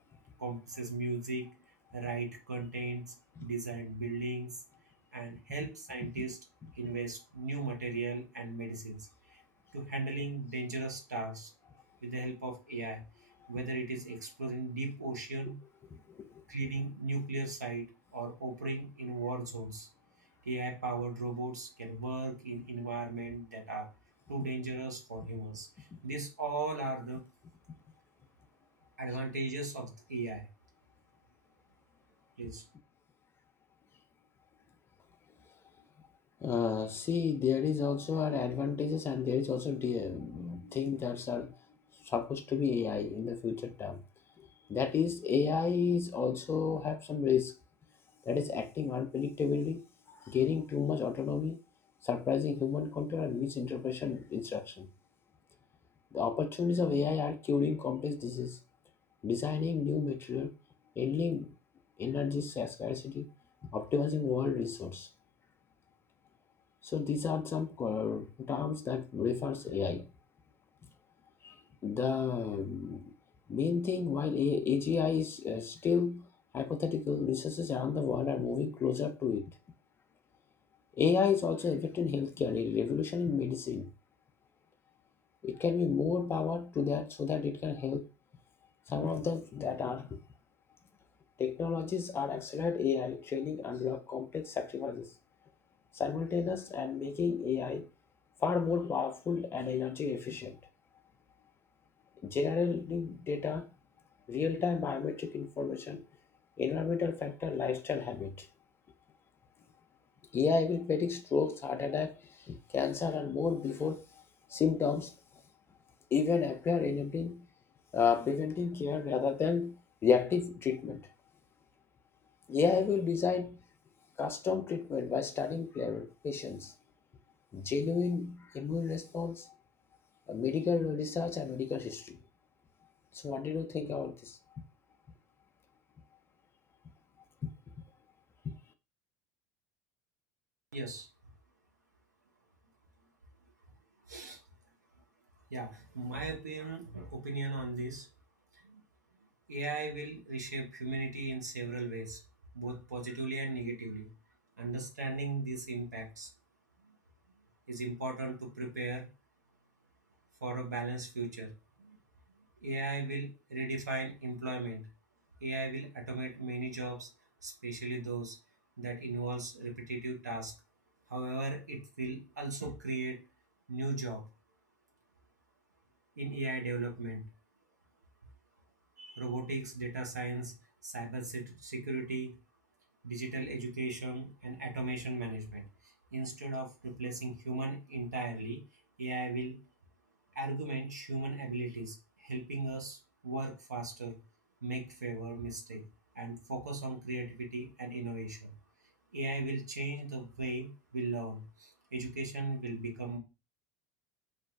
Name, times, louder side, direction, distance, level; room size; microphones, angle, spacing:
voice 1, 0.4-1.6 1.9-3.1 3.4-4.6 5.1-6.4 6.7-9.4 9.7-11.5 12.0-13.0 13.5-15.6 16.5-19.9 20.5-23.9 24.3-27.2 29.0-30.5 32.4-32.7 140.7-141.1 144.1-144.4 145.5-148.1 148.5-148.8 149.5-152.2 152.5-154.1 154.6-156.3 157.7-159.1 160.4-161.5 161.8-162.0 162.6-164.9 165.4-167.1 167.4-168.4 168.8-170.5 171.1-173.2 173.7-174.3 176.2-177.3 179.0-180.5 180.8-182.4 183.0-188.6 189.0-189.6 190.3-194.2 194.6-195.9 196.1-198.5 199.1-203.2, right 2 dB, 85° right, 0.7 m, -37 dB
voice 2, 36.4-41.5 42.0-44.0 44.4-47.5 48.3-49.8 50.1-51.6 52.0-54.9 56.1-58.6 59.2-60.6 61.0-61.5 62.0-63.3 63.7-65.1 66.8-70.1 71.4-73.1 73.5-76.3 76.5-79.5 81.0-83.9 85.4-88.1 88.9-90.2 91.4-95.1 95.9-97.9 98.4-100.6 102.2-103.7 104.3-106.0 106.6-108.5 110.3-114.2 114.5-115.2 116.1-117.5 117.9-121.0 122.5-123.6 124.2-126.7 127.5-129.5 130.3-132.2 133.1-134.4 137.4-137.5 138.4-138.6, left 6 dB, 25° left, 0.4 m, -32 dB
2.5 x 2.2 x 2.3 m
figure-of-eight pair, 70°, 9 cm